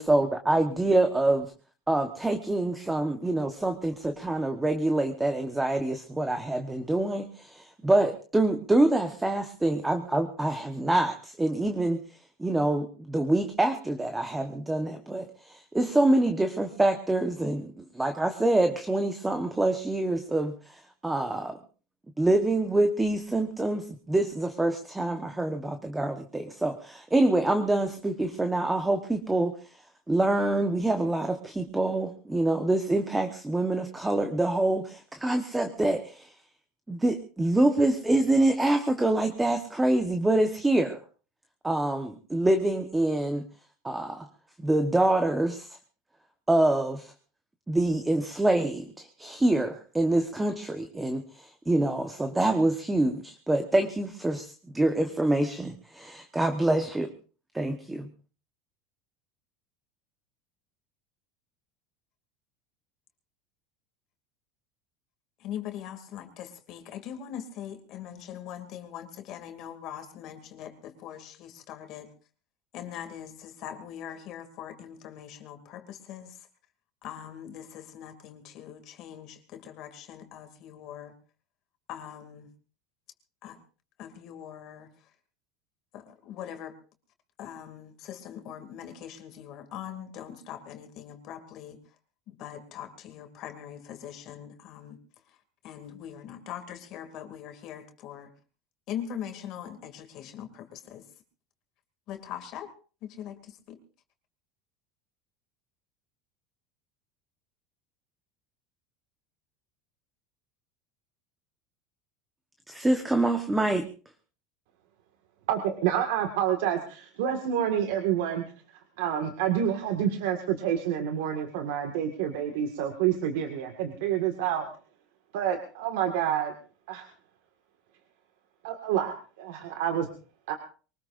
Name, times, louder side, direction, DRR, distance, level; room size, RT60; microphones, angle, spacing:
voice 1, 0.0-1.5 1.9-12.0 12.4-21.6 22.2-29.5 30.1-36.3 36.9-41.0 41.6-43.4 43.8-44.3 44.6-45.8 46.5-47.1 47.7-57.1 57.5-58.1 112.7-113.9, right 2 dB, 10° right, 6 dB, 1.2 m, -26 dB
voice 2, 65.4-72.1 72.7-76.5 77.0-81.1 81.9-82.5 83.4-83.6 84.0-85.1 85.9-86.8 87.4-92.0 92.3-95.0 95.3-95.4 95.6-98.4 98.9-101.1 102.1-102.7 103.0-103.8, left 9 dB, 50° left, 6 dB, 2.5 m, -42 dB
voice 3, 115.5-118.5 119.0-124.7 125.3-126.5 126.9-127.1 128.6-130.1 130.5-130.6, right 9 dB, 80° right, 5 dB, 1.9 m, -28 dB
23.5 x 19.5 x 2.6 m, 0.37 s
supercardioid pair, 140°, 0 cm